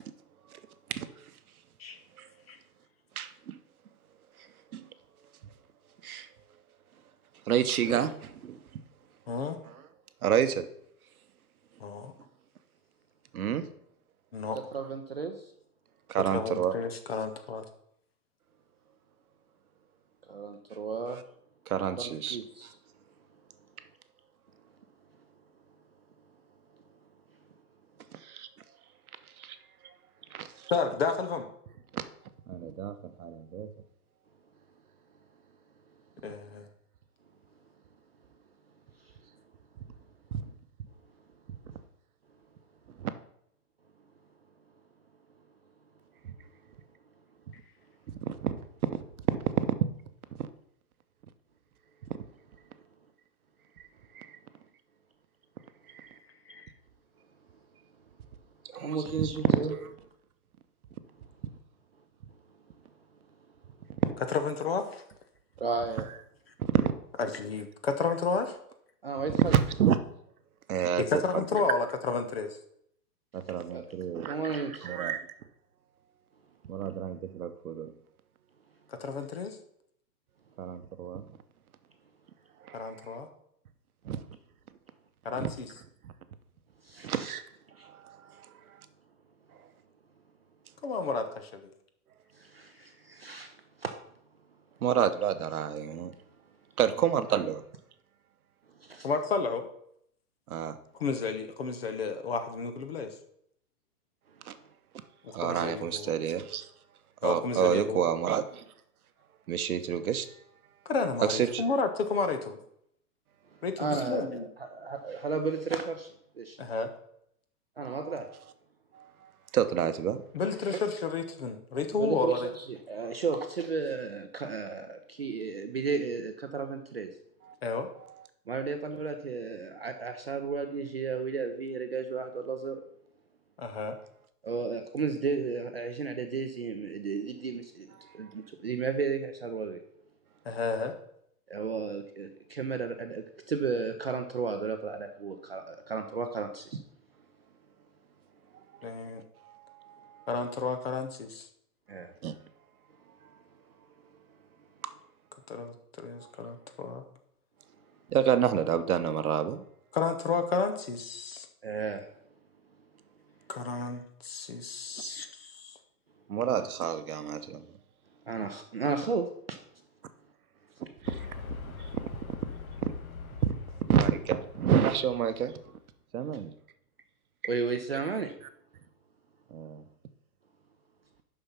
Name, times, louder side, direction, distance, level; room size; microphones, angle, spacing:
voice 1, 3.2-3.6 4.7-4.9 6.0-6.3 7.5-8.6 10.2-10.7 13.3-13.7 16.1-16.7 21.7-22.4 28.1-28.5 29.4-29.6 30.3-30.7 31.9-32.0 32.5-33.7 36.2-36.3 40.3-40.5 43.0-43.1 46.2-46.3 48.3-48.6 49.8-49.9 50.4-50.5 54.1-54.3 55.9-56.1 58.7-59.3 59.7-59.9 66.6-66.7 69.5-70.0 70.7-71.0 71.3-71.4 73.3-74.4 74.8-75.3 76.7-77.9 80.6-81.3 82.6-82.8 84.0-84.2 85.4-85.5 86.0-86.1 87.0-87.4 87.8-88.2 94.8-96.1 96.8-97.6 100.5-100.8 104.5-104.6 105.3-106.7 107.2-108.6 109.5-110.3 111.3-111.6 117.9-118.2 118.9-119.1 119.5-120.2 148.8-148.9 149.4-150.3 152.2-152.3 156.2-156.3 158.1-159.6 165.0-165.2 166.3-167.7 171.0-171.3 173.4-173.5 173.9-175.6 176.1-176.5 179.5-179.8, right 9 dB, 65° right, 0.8 m, -29 dB
voice 2, 9.3-9.6 11.8-12.1 14.3-14.6 16.3-17.6 30.7-31.5 36.2-36.7 56.5-56.7 64.3-65.0 67.2-68.6 71.0-72.6 78.9-79.6 82.7-83.3 85.2-85.7 90.8-91.7 99.0-99.7 100.9-103.1 105.2-106.1 107.2-108.1 110.9-112.6 113.6-114.5 116.6-116.9 120.3-122.5 127.6-127.9 133.6-134.0 140.4-140.9 148.8-149.2 150.3-151.5 155.5-157.0 159.9-161.5 163.5-165.8, left 4 dB, 40° left, 0.8 m, -32 dB
voice 3, 14.5-15.5 20.3-21.2 22.3-22.8 58.7-59.7 65.6-66.1 69.0-69.6 73.7-73.9 74.3-74.9 86.8-87.3 87.7-87.9 92.3-93.9 98.8-99.1 113.8-116.6 117.8-118.3 120.7-120.8 122.0-127.1 128.5-132.8 134.4-139.8 141.5-146.8 151.9-152.1 161.6-162.1 168.3-169.6 177.5-178.3, right 5 dB, 40° right, 0.5 m, -33 dB
sound 1, 171.0-175.8, left 4 dB, 65° left, 1.3 m, -42 dB
6.8 x 5.8 x 5.5 m
hypercardioid pair, 180°, 47 cm